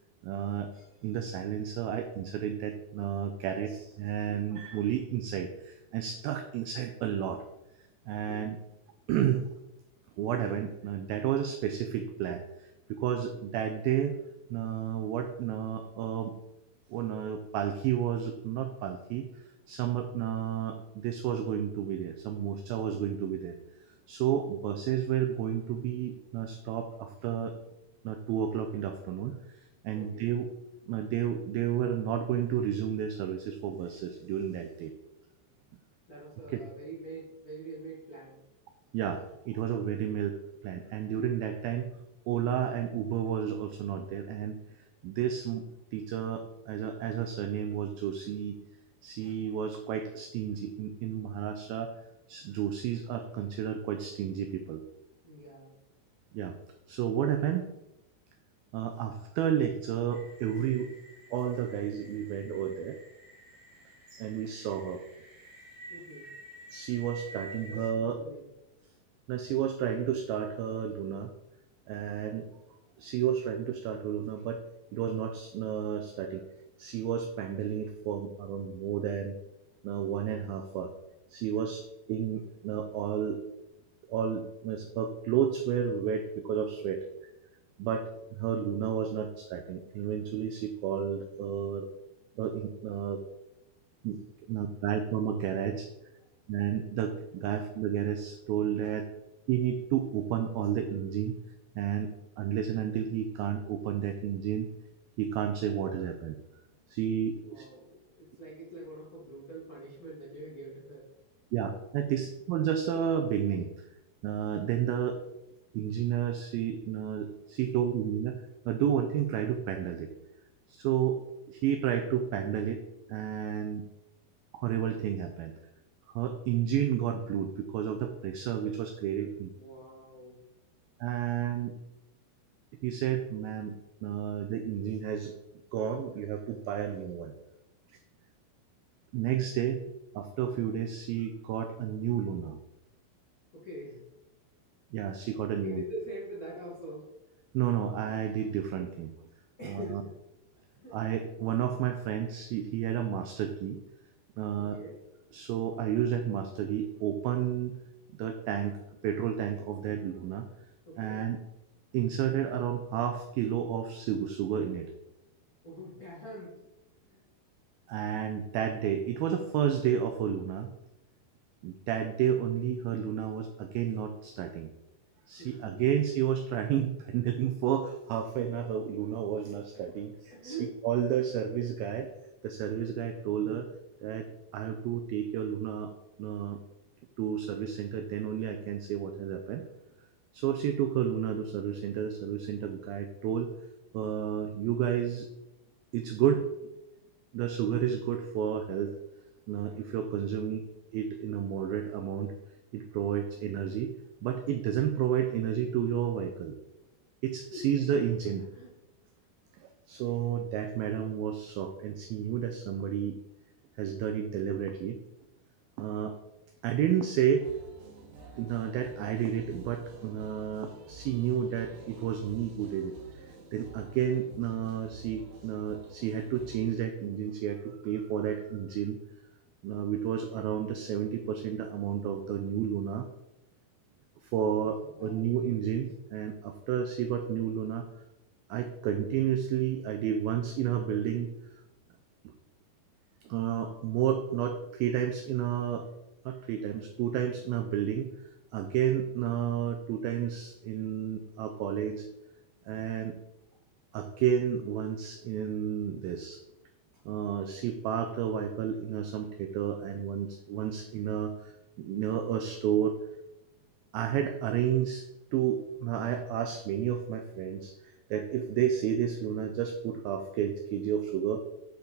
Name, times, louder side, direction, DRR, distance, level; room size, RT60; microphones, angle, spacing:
voice 1, 0.2-0.7 1.0-3.7 4.0-7.4 8.1-8.6 9.1-9.5 10.2-12.4 12.9-14.2 14.5-16.3 16.9-19.3 19.7-23.6 24.1-27.5 28.1-29.3 29.8-30.5 30.9-34.9 36.5-36.6 38.9-40.4 40.6-41.9 42.3-44.6 45.0-45.6 45.9-48.6 49.0-51.9 52.3-54.8 56.3-56.6 56.9-57.6 58.7-60.9 61.3-63.0 64.2-65.0 66.7-68.2 69.3-71.3 71.9-72.5 73.0-74.6 74.9-76.4 76.8-79.3 79.8-80.9 81.3-81.8 82.1-83.4 84.1-87.0 87.8-88.1 88.4-91.9 92.4-93.2 94.0-94.2 94.5-95.9 96.5-99.0 99.5-101.3 101.8-102.1 102.4-104.7 105.2-106.4 106.9-107.6 111.5-113.7 114.2-115.2 115.7-118.4 118.7-120.1 120.8-121.2 121.5-122.8 123.1-123.8 124.5-125.5 126.2-129.5 131.0-131.7 132.8-133.7 134.0-135.3 135.7-137.3 139.1-139.8 140.2-142.6 144.9-145.8 147.5-149.1 149.6-150.0 150.9-153.8 154.4-154.8 155.3-157.8 158.2-158.7 159.0-160.5 161.0-161.4 161.9-164.9 167.9-170.7 171.6-174.7 175.3-180.1 180.4-180.6 180.8-182.1 182.4-183.7 184.0-184.3 184.5-185.9 186.2-186.6 187.2-189.6 190.3-193.5 193.9-195.3 195.9-196.5 197.3-198.9 199.5-200.6 200.9-202.3 202.7-203.9 204.2-206.6 207.2-208.4 209.9-213.2 213.8-215.0 215.8-216.2 216.6-217.5 218.4-222.9 223.5-229.0 229.6-233.0 234.3-237.9 238.5-241.3 243.3-245.9 246.3-248.1 248.5-252.1 252.7-253.1 253.9-256.4 257.1-261.3 261.8-263.0 263.9-265.0 265.3-267.7 268.1-271.4, right 9 dB, 90° right, 6 dB, 2.1 m, -31 dB
voice 2, 3.6-4.8 8.2-8.4 16.8-16.9 29.9-30.3 36.1-38.4 55.2-55.7 65.9-66.3 67.3-68.5 68.8-69.0 107.4-111.1 129.3-130.4 143.5-144.1 145.6-147.1 149.6-150.1 150.7-151.0 154.6-155.0 160.8-161.3 165.6-166.6 167.1-167.2 175.4-175.9 179.7-180.7 207.5-207.6 208.5-208.7 234.6-235.2 256.0-256.1 256.9-257.0, right 1 dB, 80° left, -6 dB, 0.8 m, -44 dB
Tropical Forest Sunset Anmbient, 60.1-67.9, right 2 dB, 50° right, 3.1 m, -50 dB
sound 1, 217.4-226.7, right 3 dB, 70° right, 3.0 m, -50 dB
8.6 x 5.5 x 4.0 m, 0.92 s
omnidirectional pair, 4.9 m